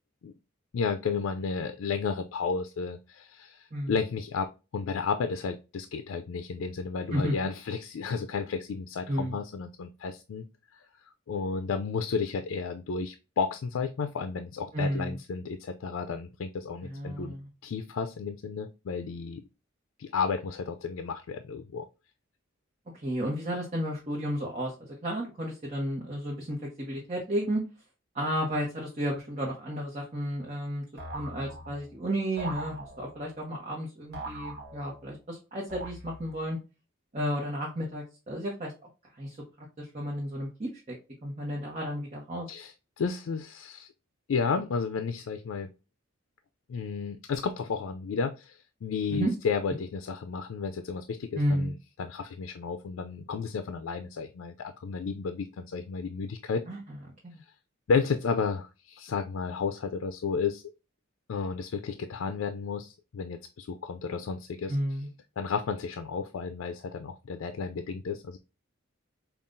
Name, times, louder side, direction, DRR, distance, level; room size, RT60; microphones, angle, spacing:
voice 1, 0.7-10.8 11.3-17.3 17.6-19.4 20.0-21.9 42.5-43.9 44.3-45.7 46.7-56.6 57.9-60.6 61.3-64.8 65.4-68.4, left 5 dB, 80° left, 7 dB, 0.4 m, -32 dB
voice 2, 14.7-15.2 16.8-17.5 23.0-27.6 28.1-30.8 31.1-36.6 37.1-38.7 39.2-39.4 39.8-40.7 41.2-42.5 49.1-49.3 51.3-51.7 56.7-57.0 57.2-57.3 64.7-65.1, equal, 35° right, -2 dB, 0.9 m, -32 dB
sound 1, 31.0-31.9 32.4-33.3 34.1-35.2 35.7-36.4, right 2 dB, 55° right, 1.2 m, -41 dB
5.5 x 2.3 x 2.5 m, 0.29 s
head